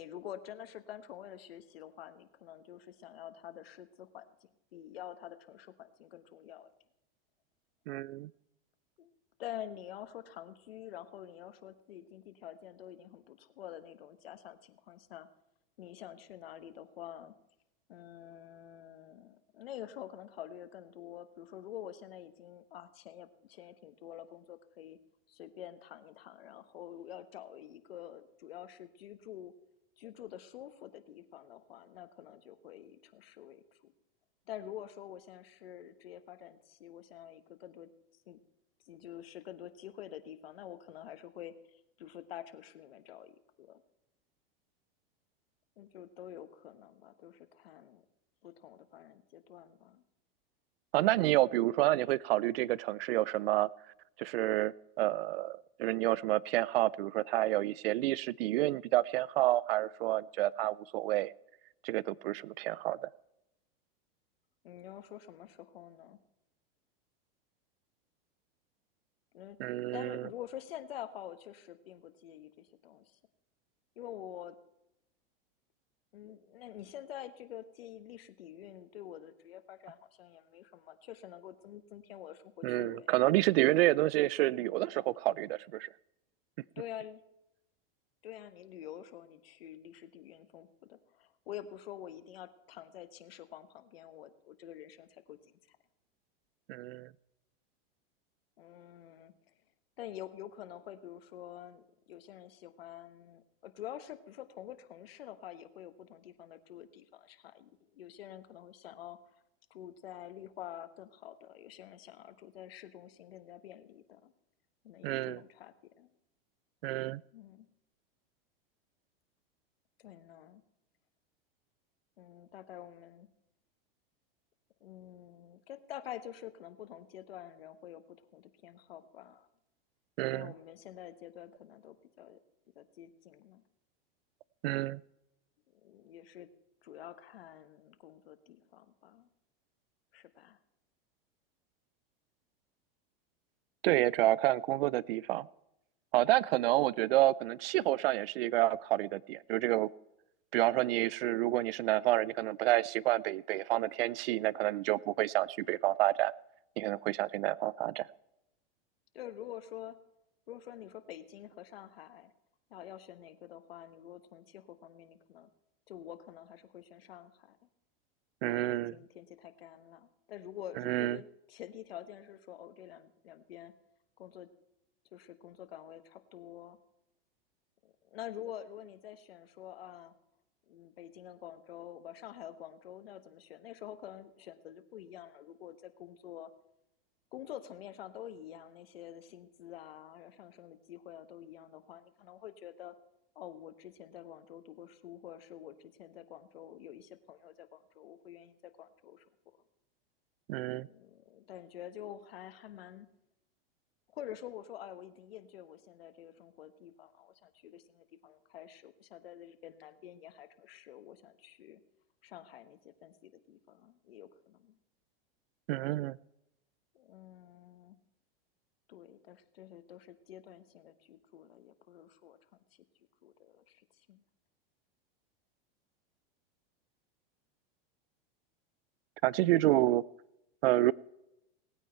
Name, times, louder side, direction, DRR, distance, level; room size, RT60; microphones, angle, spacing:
voice 1, 0.0-6.7 9.0-9.1 9.4-15.3 15.8-17.3 17.9-25.0 25.3-29.5 30.0-33.9 34.5-37.9 38.3-38.4 38.9-43.8 45.8-48.0 48.4-50.0 64.6-66.2 69.3-69.6 69.9-73.2 74.0-74.6 76.1-83.1 86.8-87.2 88.2-95.4 95.7-95.8 98.6-99.3 100.0-109.2 109.7-114.3 114.8-116.1 117.3-117.7 120.0-120.6 122.2-123.3 124.8-129.5 130.3-132.4 132.7-133.6 135.8-136.5 136.8-139.3 140.1-140.6 159.1-160.0 160.5-162.3 162.7-165.5 165.9-167.6 168.4-173.7 174.2-174.5 175.1-176.8 177.8-180.1 180.7-186.5 187.3-193.0 193.3-199.3 200.7-203.1 204.1-211.8 212.2-214.8 216.9-218.0 218.9-222.4 223.2-224.2, left 11 dB, 80° left, 11 dB, 1.2 m, -48 dB
voice 2, 7.9-8.3 50.9-53.7 54.2-61.3 61.8-63.1 69.6-70.3 82.6-85.9 96.7-97.1 115.0-115.4 116.8-117.2 130.2-130.5 134.6-135.0 143.8-145.5 146.1-149.9 150.5-156.3 156.8-158.1 168.4-168.9 170.9-171.2 200.5-200.9 215.7-216.2 229.2-230.0 230.6-230.9, right 16 dB, 75° right, 23 dB, 0.5 m, -29 dB
18.5 x 9.1 x 4.5 m, 0.87 s
supercardioid pair, 125°, 30 cm